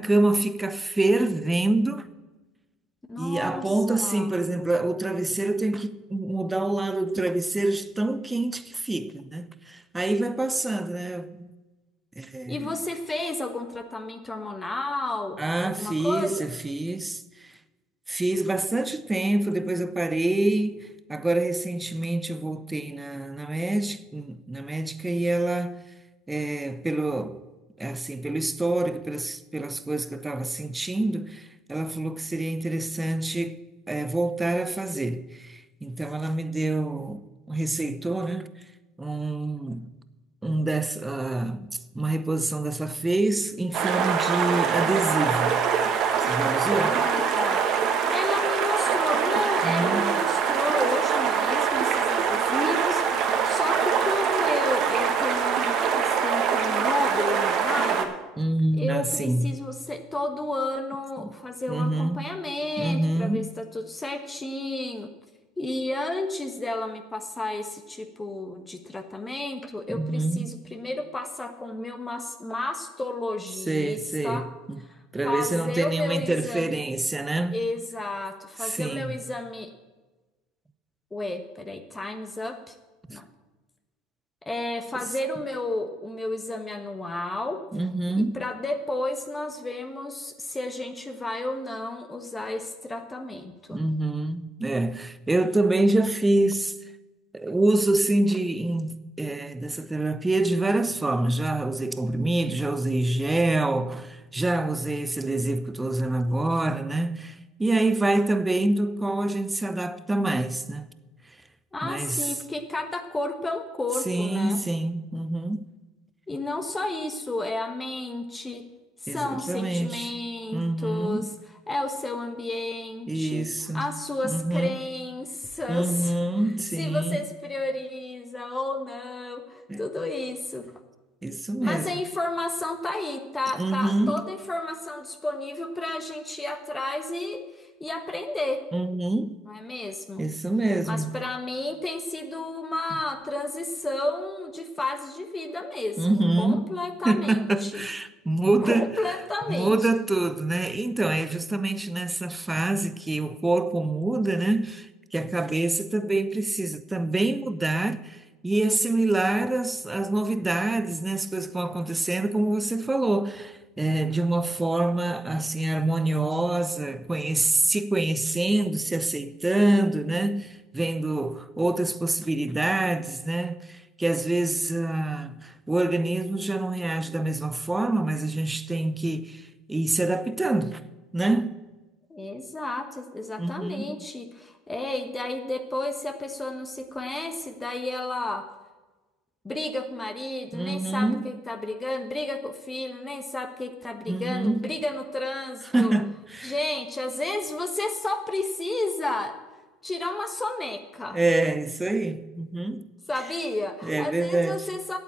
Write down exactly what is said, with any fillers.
cama fica fervendo e a ponta assim, por Nossa. exemplo, o travesseiro eu tenho que mudar o lado do travesseiro de tão quente que fica, né? Aí vai passando, né? E você fez algum tratamento hormonal, Ah, alguma fiz, eu coisa? fiz. Fiz bastante tempo, depois eu parei. Agora, recentemente, eu voltei na, na médica, na médica e ela, é, pelo, assim, pelo histórico, pelas, pelas coisas que eu estava sentindo, ela falou que seria interessante, é, voltar a fazer. Então, ela me deu, receitou, né, um, um dessa, ah, uma reposição dessa fez em forma de adesivo. Você já usou? Ela me mostrou, não, ela me Uhum. mostrou hoje mesmo esses adesivos, só que como eu, eu tenho uma questão com nódulo mamário, Hum, eu assim. preciso se- todo ano fazer um Uhum. acompanhamento para ver se Uhum. está tudo certinho. E antes dela me passar esse tipo de tratamento, eu Uhum. preciso primeiro passar com o meu mas- Sei, mastologista, sei. Para ver se não fazer tem o nenhuma meu exame. interferência, né? Exato, fazer o meu Sim. exame. Ué, peraí, time's up? Não. É fazer o meu, o meu exame anual e para Uhum. depois nós vermos se a gente vai ou não usar esse tratamento. Uhum. É, eu também já fiz uso assim de em- é, dessa terapia de várias formas. Já usei comprimido, já usei gel, já usei esse adesivo que eu estou usando agora, né? E aí vai também do qual a gente se adapta mais, né? Ah, sim, Mas porque cada corpo é um corpo, sim, né? sim, uhum, E não só isso, é a mente, são os exatamente. sentimentos, Uhum, é o seu ambiente, isso. as suas Uhum, crenças, uhum, se você se sim, prioriza ou não, tudo isso. isso Mas a mesmo. informação tá aí, tá, tá toda a Uhum, informação disponível para a gente ir atrás e, e aprender, não uhum, é mesmo? isso Mas mesmo. para mim tem sido uma transição de fase de vida mesmo, Uhum. completamente. Muda, muda Completamente. tudo, né? Então, é justamente nessa fase que o corpo muda, né? Que a cabeça também precisa também mudar e assimilar as, as novidades, né? As coisas que vão acontecendo, como você falou, é, de uma forma assim harmoniosa, conhe- se conhecendo, se aceitando, né? Vendo outras possibilidades, né? Que às vezes ah, o organismo já não reage da mesma forma, mas a gente tem que ir se adaptando, né? Exato, Uhum, exatamente. É, e daí depois, se a pessoa não se conhece, daí ela briga com o marido, nem sabe o que que uhum, tá brigando, briga com o filho, nem sabe o que que tá brigando, uhum. briga no trânsito. Gente, às vezes você só precisa tirar uma soneca. É isso aí. Uhum. Sabia? É Às vezes você verdade. só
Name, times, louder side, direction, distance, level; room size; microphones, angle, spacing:
voice 1, 0.0-2.1 3.2-11.5 12.2-12.7 15.4-17.5 18.1-25.8 26.3-27.4 27.8-33.6 33.9-37.2 37.5-38.5 39.0-39.9 40.4-41.7 41.9-45.6 46.2-47.0 49.6-50.2 58.4-59.5 61.2-61.3 61.7-62.2 62.8-63.5 69.9-70.5 73.7-74.8 75.1-77.6 78.6-79.2 83.1-83.2 87.7-88.4 93.7-96.8 97.3-110.9 111.8-112.3 114.0-115.7 119.1-120.1 120.5-121.3 123.1-123.9 124.2-124.8 125.7-127.2 129.7-129.8 131.2-131.9 133.6-134.3 138.7-139.4 140.2-141.2 146.0-146.7 147.0-148.9 149.5-179.4 179.7-180.8 181.1-181.6 183.4-184.0 190.5-191.3 194.1-194.7 195.7-196.5 201.1-202.9 203.8-204.7, right 2 dB, 15° right, 0.7 m, -26 dB
voice 2, 3.1-4.3 12.5-16.3 46.8-47.6 48.1-58.1 58.8-65.1 65.6-74.5 74.9-75.0 75.2-76.8 77.5-79.7 81.1-82.7 83.1-83.2 84.5-87.6 88.3-93.8 111.7-114.6 116.3-118.7 119.1-121.2 121.7-123.5 123.7-126.1 126.8-130.7 131.6-138.6 139.5-140.2 140.8-147.9 148.6-149.8 182.1-188.5 189.4-195.9 196.4-199.3 199.8-201.2 203.1-205.0, left 2 dB, 15° left, 1.2 m, -32 dB
sound 1, 43.7-58.0, right 7 dB, 55° right, 1.5 m, -24 dB
8.4 x 8.1 x 8.7 m
hypercardioid pair, 80°, 0 cm